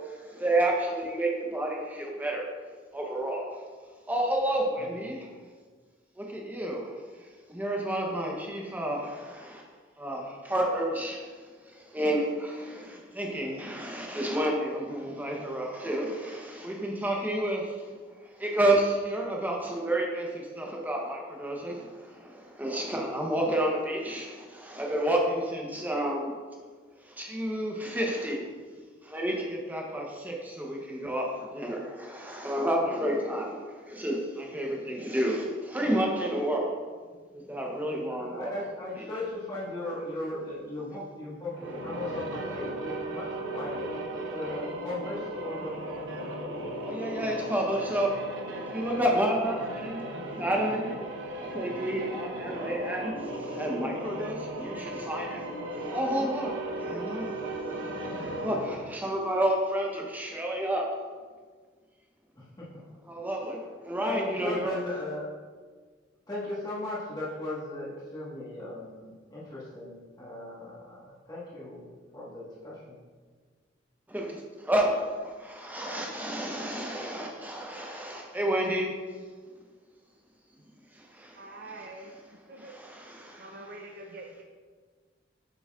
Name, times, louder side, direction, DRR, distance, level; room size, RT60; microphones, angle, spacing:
voice 1, 0.4-2.5 2.9-3.5 4.1-5.2 6.3-6.8 7.5-9.5 10.0-10.2 10.5-11.2 11.9-17.6 18.4-20.3 20.6-21.8 22.6-24.3 24.6-26.3 27.2-28.5 29.1-31.3 31.5-33.5 33.9-36.7 37.5-38.5 39.0-39.1 46.8-48.1 48.7-50.0 50.4-51.0 51.4-53.1 53.6-55.4 55.9-56.5 56.8-57.3 58.4-60.8 63.1-63.6 63.9-64.7 74.1-74.3 74.7-75.1 75.4-78.8 82.8-82.9, right 1 dB, 10° right, -1 dB, 0.7 m, -30 dB
voice 2, 38.2-43.9 44.3-47.3 62.4-62.7 64.0-65.3 66.3-73.0, left 1 dB, 20° left, -8 dB, 1.4 m, -38 dB
sound 1, 41.4-59.0, right 1 dB, 80° right, 1.0 m, -36 dB
voice 3, 81.3-82.7 83.3-84.4, right 2 dB, 55° right, 1 dB, 0.6 m, -45 dB
7.2 x 6.7 x 2.4 m, 1.5 s
head